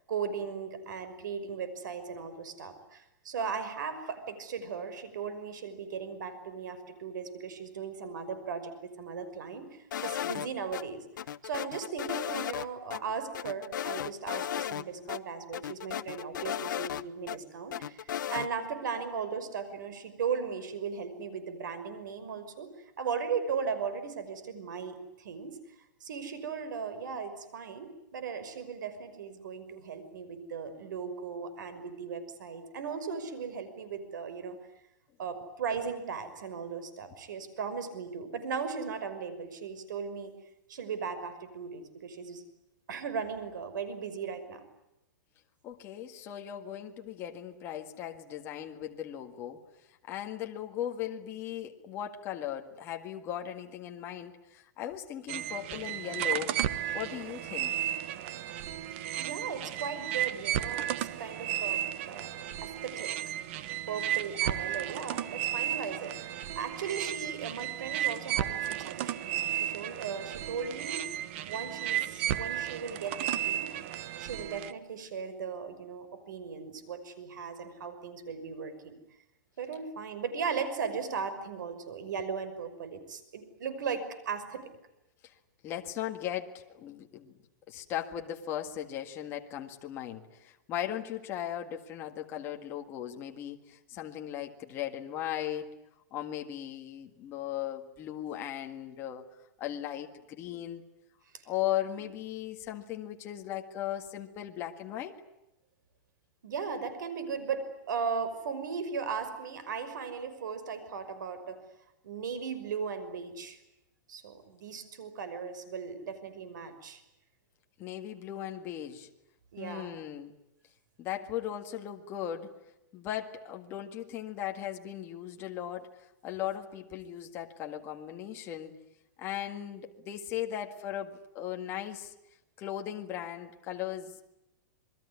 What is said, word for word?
coding and creating websites and all those stuff. So I have texted her. She told me she'll be getting back to me after two days because she's doing some other project with some other client. She's busy nowadays. So I'm just thinking to, you know, uh, ask her. I'll just ask for some discount as well. She's my friend, obviously she will give me discount. And after planning all those stuff, you know, she told me she will help me with the branding name also. I've already told, I've already suggested my things. See, she told, uh, yeah, it's fine, but uh, she will definitely is going to help me with the logo and with the websites, and also she will help me with the, you know, uh, pricing tags and all those stuff. She has promised me to, but now she's not available. She's told me she'll be back after two days because she's running uh, very busy right now. Okay, so you're going to be getting price tags designed with the logo, and the logo will be what color? Have you got anything in mind? I was thinking purple and yellow. What do you think? Yeah, it's quite good, you know, it's kind of uh, uh, aesthetic, purple and yellow. Yeah, let's finalize it. Actually, she, uh, my friend is also having some suggestions. She told, uh, she told me once she's, once she will get free, she will definitely share the, you know, opinions, what she has and how things will be working. So I don't find, but yeah, let's suggest our thing also, yellow and purple. It's it look like aesthetic. Let's not get stuck with the first suggestion that comes to mind. Why don't you try out different other colored logos? Maybe something like red and white, or maybe uh, blue and uh, a light green, or maybe something which is like a simple black and white. Yeah, that can be good. But uh, for me, if you ask me, I finally first I thought about uh, navy blue and beige. So these two colors will definitely match. Navy blue and beige. Yeah. Hmm. That would also look good. But uh, don't you think that has been used a lot? A lot of people use that color combination. And they say that for a, a nice clothing brand, colors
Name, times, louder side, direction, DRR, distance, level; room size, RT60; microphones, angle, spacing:
voice 1, 0.1-11.0 11.4-25.6 26.0-34.6 35.2-40.4 40.7-42.4 42.9-44.6 59.2-63.2 63.9-71.0 71.5-73.8 74.2-79.0 79.6-84.6 101.3-101.5 106.4-111.6 112.0-113.6 114.1-117.0 119.5-119.9, right 6 dB, 75° right, 11 dB, 5.8 m, -37 dB
sound 1, 9.9-10.8 11.2-12.7 12.9-13.0 13.3-14.8 15.1-15.2 15.5-17.4 17.7-18.5, left 10 dB, 80° left, 1.0 m, -35 dB
voice 2, 45.6-49.6 50.0-56.6 56.9-57.8 85.2-85.3 85.6-87.4 87.7-95.7 96.1-99.2 99.6-100.8 101.5-105.2 117.8-119.1 119.6-120.4 121.0-122.5 122.9-128.7 129.2-132.1 132.6-134.2, left 11 dB, 20° left, 3 dB, 1.8 m, -37 dB
sound 2, 55.3-74.7, right 12 dB, 40° right, 1.2 m, -34 dB
27.5 x 21.5 x 9.6 m, 0.89 s
supercardioid pair, 170°, 10 cm